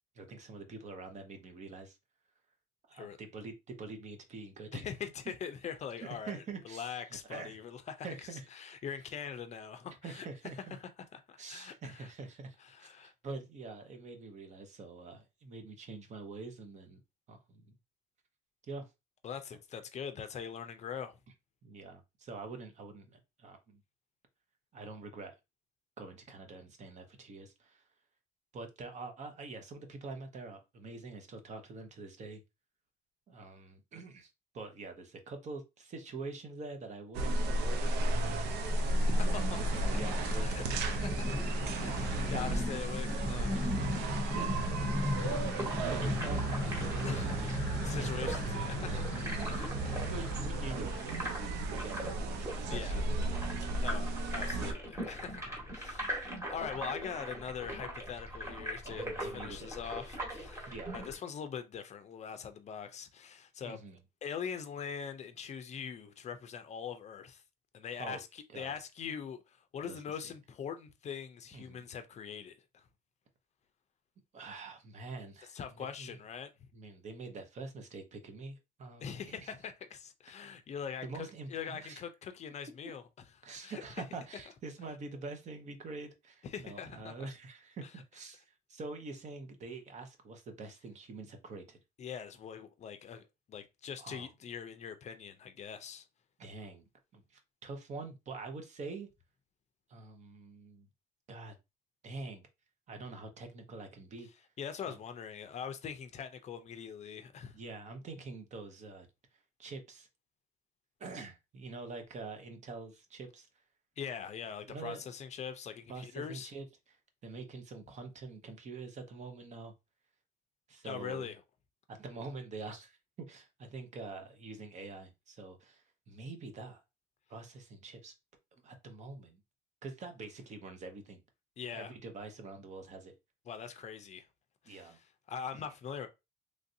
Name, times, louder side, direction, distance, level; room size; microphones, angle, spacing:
voice 1, 0.1-2.0 2.9-4.9 6.1-7.0 7.3-7.6 8.0-8.5 10.0-10.8 11.4-17.0 17.3-17.7 18.7-18.9 21.6-23.8 24.7-25.4 26.0-27.8 28.5-32.4 33.3-38.9 39.1-40.5 42.1-42.3 43.5-43.7 44.3-44.7 45.1-45.3 45.8-48.3 48.9-49.1 49.9-54.3 55.5-55.6 58.8-59.7 60.7-60.9 63.6-64.0 68.0-68.2 68.5-68.7 69.8-70.0 71.5-71.8 74.3-76.2 76.7-79.5 81.0-82.0 83.4-91.8 94.0-94.3 96.4-99.1 99.9-100.9 101.3-101.5 102.0-102.4 102.9-104.3 104.9-105.0 107.5-109.1 109.6-110.1 111.0-113.6 114.7-115.0 115.9-117.0 117.2-119.7 120.7-121.3 121.9-126.8 127.3-128.1 128.6-129.4 129.8-131.2 131.7-133.1 134.6-135.0, right 3 dB, 45° right, 0.8 m, -45 dB
voice 2, 4.7-8.1 8.5-10.3 10.8-12.1 12.6-13.1 19.2-21.2 39.1-39.6 40.4-41.1 41.7-43.7 45.0-45.4 47.1-47.3 47.8-49.0 49.4-50.1 52.7-53.0 53.8-63.8 64.2-67.4 67.7-72.8 75.5-76.5 79.0-83.0 83.4-83.8 86.4-87.3 87.8-87.9 92.0-93.2 93.5-96.1 104.6-107.6 114.0-116.5 120.8-121.4 131.6-131.9 133.5-134.2 134.6-136.1, left 7 dB, 40° left, 0.5 m, -42 dB
ambience afternoon small village, 37.1-54.7, right 2 dB, 75° right, 0.6 m, -34 dB
sound 1, 38.4-50.8, left 2 dB, 20° left, 0.8 m, -38 dB
sound 2, 44.9-61.2, equal, 15° right, 1.3 m, -42 dB
3.2 x 2.5 x 2.6 m
cardioid pair, 110°, 17 cm